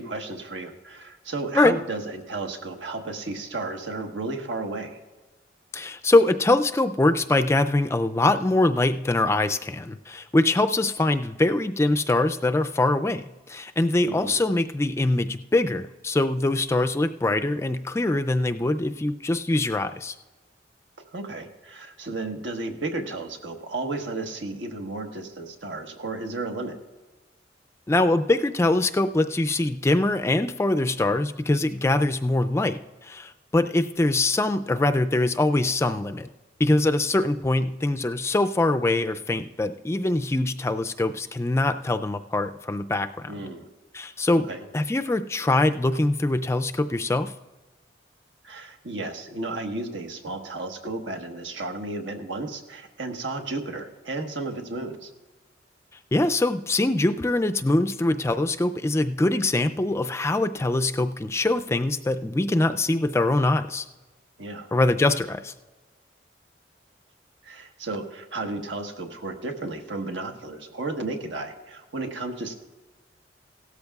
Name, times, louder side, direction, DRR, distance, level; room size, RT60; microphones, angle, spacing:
voice 1, 0.0-5.0 14.0-14.4 21.1-26.8 43.3-43.7 44.5-44.7 48.4-55.1 64.4-64.7 67.4-72.5, right 2 dB, 85° right, 4 dB, 1.3 m, -33 dB
voice 2, 5.7-20.2 27.9-36.3 36.6-43.3 43.9-44.5 44.7-47.3 56.1-63.9 64.7-65.5, left 2 dB, 15° left, 9 dB, 0.3 m, -23 dB
17.0 x 13.0 x 2.3 m, 1.2 s
head